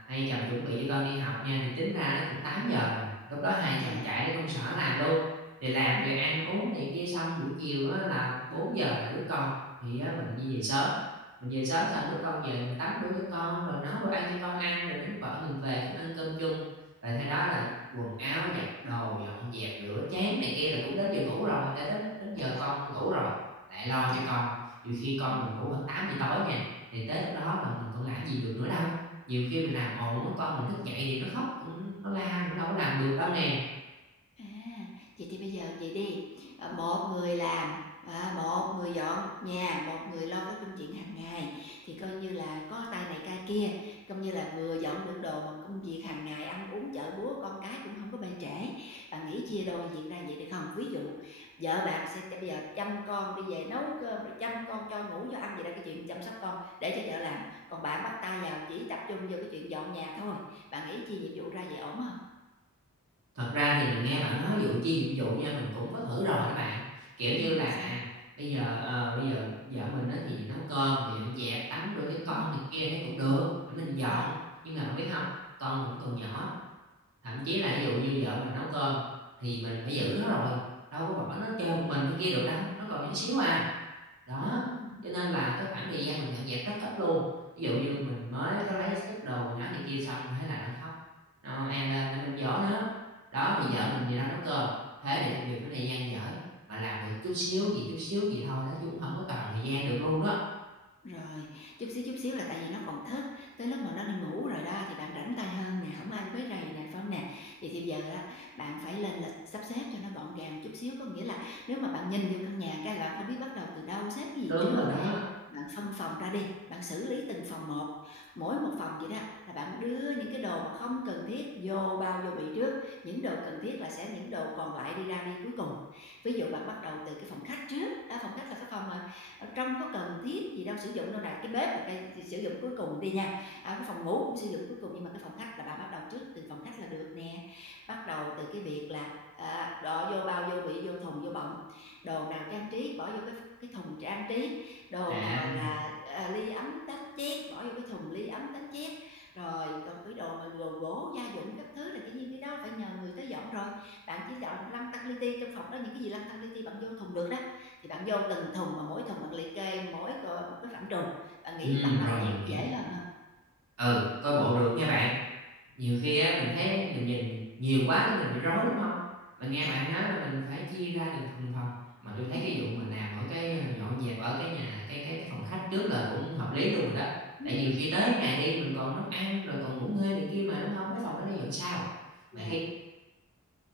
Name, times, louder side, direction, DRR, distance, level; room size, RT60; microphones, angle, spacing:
voice 1, 0.1-5.2 5.6-9.5 9.8-10.9 11.4-16.6 17.0-23.3 23.7-24.5 24.8-26.6 26.9-28.9 29.3-33.6 63.4-68.0 68.4-74.3 74.6-75.3 75.6-76.5 77.2-79.0 79.4-80.6 80.9-83.6 84.3-84.6 85.0-87.2 87.6-90.9 91.4-92.8 93.3-94.7 95.0-96.4 96.7-100.3 114.5-115.2 145.1-145.7 161.6-162.6 163.8-165.1 165.8-168.9 169.4-171.7 172.0-177.1 177.4-181.8 182.3-182.6, equal, 75° right, -7 dB, 0.9 m, -31 dB
voice 2, 3.8-4.1 5.9-6.1 22.5-22.7 24.1-24.3 25.3-25.4 29.9-30.4 34.4-62.2 67.3-68.0 72.3-72.4 74.1-74.3 84.4-85.0 88.6-89.0 93.7-94.1 101.0-115.1 115.5-139.1 139.4-143.4 143.7-163.1 169.6-169.7 172.3-172.5 177.4-177.7 180.9-181.3 182.3-182.6, left 2 dB, 30° left, 0 dB, 0.3 m, -37 dB
2.4 x 2.2 x 2.7 m, 1.1 s
head